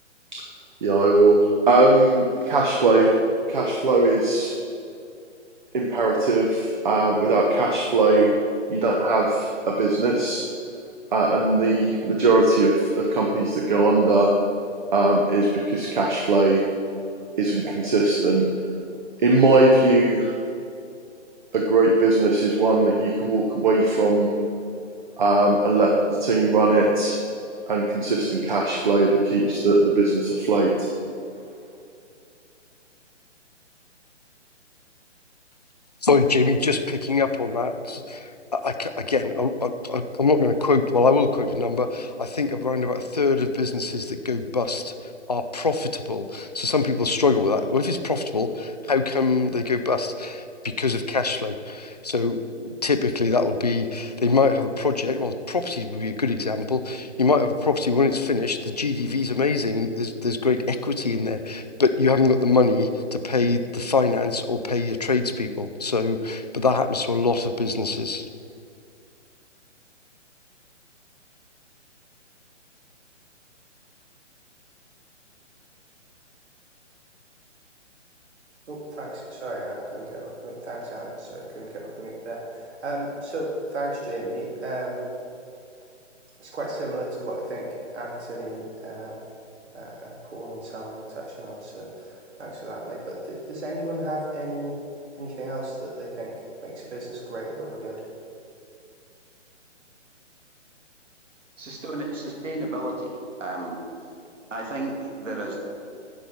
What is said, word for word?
Yeah, I will. Um, cash flow. Cash flow is imperative. Uh, without cash flow, you don't have a business, uh, and the majority of, of companies that go under um, is because cash flow isn't consistent. In my view, a great business is one that you can walk away from um, and let the team run it, and consistent cash flow that keeps the, the business afloat. Sorry, Jimmy, just picking up on that. I, again, I'm, I'm not going to quote, well, I will quote a number. I think around about a third of businesses that go bust are profitable. So some people struggle with that. Well, if it's profitable, how come they go bust? Because of cash flow. So typically that will be, they might have a project, well, property would be a good example. You might have a property when it's finished, the G D V is amazing, there's, there's great equity in there, but you haven't got the money to pay the finance or pay your tradespeople. So, but that happens to a lot of businesses. Oh, thanks, sorry, I couldn't get up. Thanks, Alex, sorry, I couldn't get up with there. Um, so, thanks, Jamie. Um, it's quite similar to what I think Anthony, uh, uh, Paul and Sam were touching on, so thanks for that, mate. But does anyone have any anything else that they think makes a business great or good? Sustainability. Um, I think there is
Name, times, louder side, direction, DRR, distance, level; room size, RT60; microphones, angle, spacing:
voice 1, 0.8-3.1 3.5-4.5 5.7-8.3 8.7-10.4 11.1-14.3 14.9-16.6 17.4-18.4 19.2-20.3 21.5-24.3 25.2-27.2 27.7-30.9, right 2 dB, 40° right, 0 dB, 1.0 m, -20 dB
voice 2, 36.0-44.9 45.3-68.3, left 3 dB, 35° left, 8 dB, 0.4 m, -23 dB
voice 3, 78.7-85.0 86.4-87.6 87.9-89.2 89.7-94.7 95.2-96.3 96.6-98.0, right 1 dB, 65° right, -3 dB, 2.4 m, -34 dB
voice 4, 101.6-103.8 104.5-105.6, right 2 dB, 80° right, 0 dB, 2.7 m, -32 dB
10.0 x 5.4 x 7.6 m, 2.5 s
hypercardioid pair, 170°, 37 cm